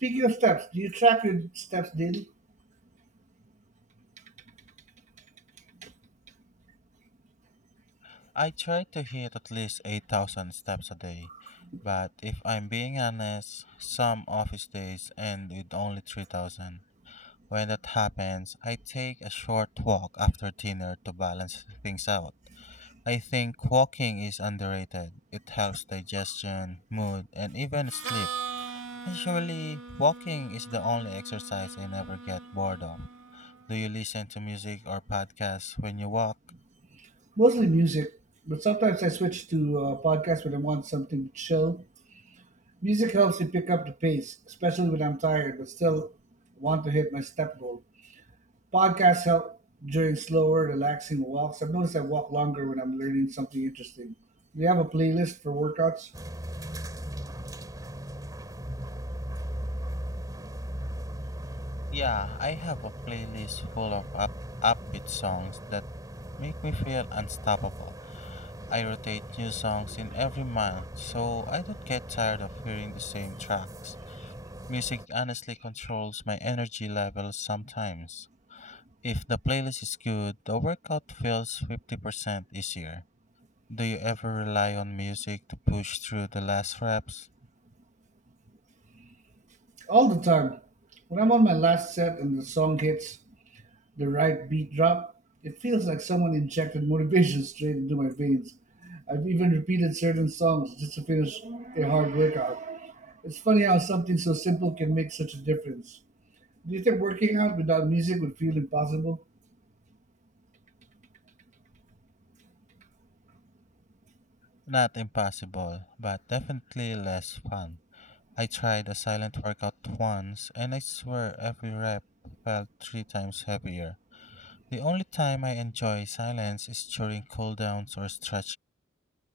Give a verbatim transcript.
Speaking of steps, do you track your steps daily? I try to hit at least eight thousand steps a day, but if I'm being honest, some office days end with only three thousand. When that happens, I take a short walk after dinner to balance things out. I think walking is underrated. It helps digestion, mood, and even sleep. Usually, walking is the only exercise I never get bored of. Do you listen to music or podcasts when you walk? Mostly music, but sometimes I switch to uh, podcasts when I want something chill. Music helps me pick up the pace, especially when I'm tired but still want to hit my step goal. Podcasts help during slower, relaxing walks. I've noticed I walk longer when I'm learning something interesting. Do you have a playlist for workouts? Yeah, I have a playlist full of up- upbeat songs that make me feel unstoppable. I rotate new songs in every month, so I don't get tired of hearing the same tracks. Music honestly controls my energy levels sometimes. If the playlist is good, the workout feels fifty percent easier. Do you ever rely on music to push through the last reps? All the time. When I'm on my last set and the song hits the right beat drop, it feels like someone injected motivation straight into my veins. I've even repeated certain songs just to finish a hard workout. It's funny how something so simple can make such a difference. Do you think working out without music would feel impossible? Not impossible, but definitely less fun. I tried a silent workout once, and I swear every rep felt three times heavier. The only time I enjoy silence is during cool downs or stretching.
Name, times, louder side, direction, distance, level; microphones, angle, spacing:
voice 1, 0.0-2.3 5.8-5.9 37.4-38.1 38.5-41.8 42.8-46.1 46.6-47.8 48.7-49.6 49.8-54.1 54.5-56.1 89.9-90.6 91.1-93.2 94.0-95.1 95.4-98.5 98.8-106.0 106.6-109.2, right 2 dB, 35° right, 1.3 m, -26 dB
voice 2, 8.0-16.8 17.1-22.3 22.6-25.1 25.5-33.1 33.3-36.3 61.9-64.3 64.6-65.8 66.4-74.3 74.7-83.0 83.7-87.3 114.7-128.6, left 3 dB, 35° left, 6.4 m, -32 dB
Harmonica, 27.9-33.6, right 6 dB, 75° right, 2.1 m, -40 dB
sound 1, 56.1-75.1, equal, 20° right, 2.7 m, -39 dB
head